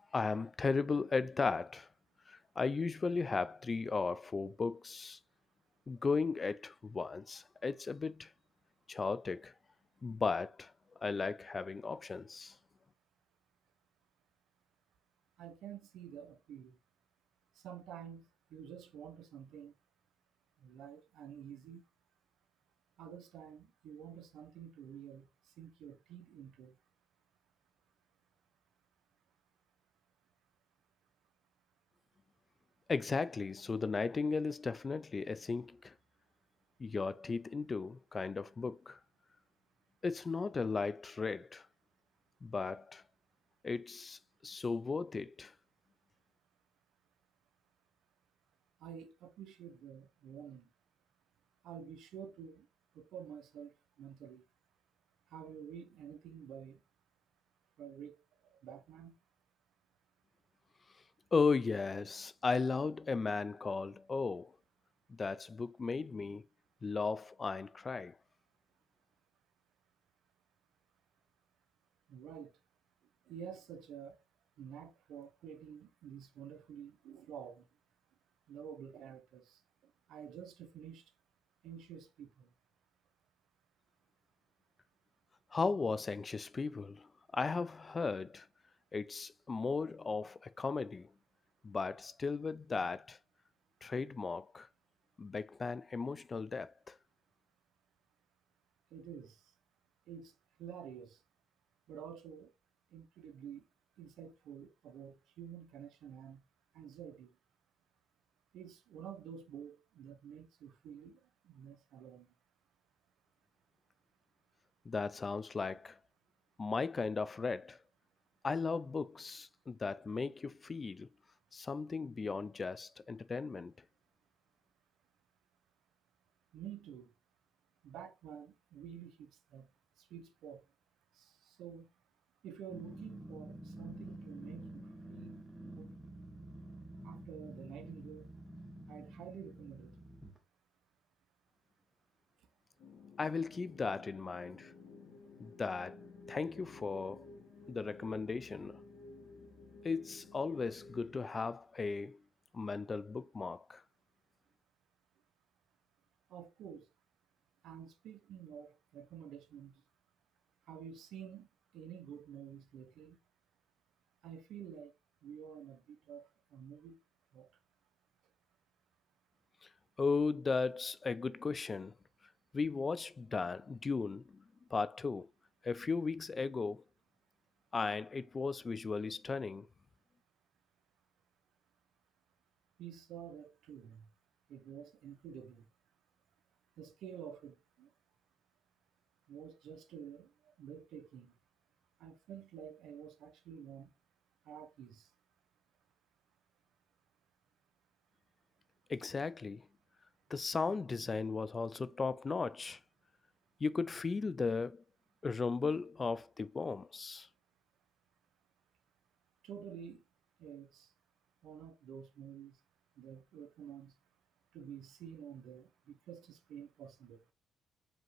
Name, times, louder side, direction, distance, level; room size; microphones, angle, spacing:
voice 1, 0.0-1.9 2.3-5.2 5.9-8.3 8.9-9.5 10.0-10.7 11.0-12.6 32.9-35.9 36.8-39.0 40.0-41.6 42.4-43.0 43.6-45.5 61.3-64.5 65.1-66.4 66.8-68.2 85.5-88.5 88.9-91.1 91.6-93.2 93.8-94.7 95.2-97.0 114.9-116.0 116.6-117.8 118.4-121.1 121.5-123.7 143.2-144.7 145.4-146.0 146.3-147.3 147.7-148.8 149.8-152.2 152.5-153.8 170.0-171.9 172.5-174.4 174.7-175.3 175.6-176.8 177.7-179.7 198.9-199.6 200.3-202.8 203.6-204.8 205.2-207.3, left 4 dB, 35° left, 0.3 m, -36 dB
voice 2, 15.4-16.8 17.6-19.7 20.6-21.8 23.0-25.3 25.6-26.8 48.8-50.7 51.6-52.7 52.9-54.4 55.3-56.8 57.8-58.2 58.5-59.2 72.1-72.5 73.3-74.2 74.6-77.7 78.5-79.6 80.1-81.0 81.6-82.5 98.9-99.4 100.1-100.3 100.6-101.2 101.9-102.5 102.9-103.6 104.0-106.4 106.7-107.3 108.5-112.3 126.5-127.1 127.8-129.7 130.0-130.6 131.2-131.9 132.4-135.9 137.0-138.3 138.9-140.0 156.3-156.9 157.6-159.8 160.7-161.5 161.7-163.2 164.2-164.9 165.2-167.0 167.3-167.5 182.8-184.1 184.5-185.6 186.8-187.9 189.3-190.3 190.6-191.3 192.0-193.9 194.5-195.1 209.4-210.0 210.4-210.9 211.4-212.6 213.0-213.9 214.5-217.2, right 8 dB, 80° right, 0.7 m, -50 dB
Growling, 132.7-140.4, right 1 dB, 5° right, 1.1 m, -49 dB
sound 1, 142.8-151.2, left 3 dB, 60° left, 1.3 m, -54 dB
5.0 x 2.9 x 3.0 m
cardioid pair, 90°, 0 cm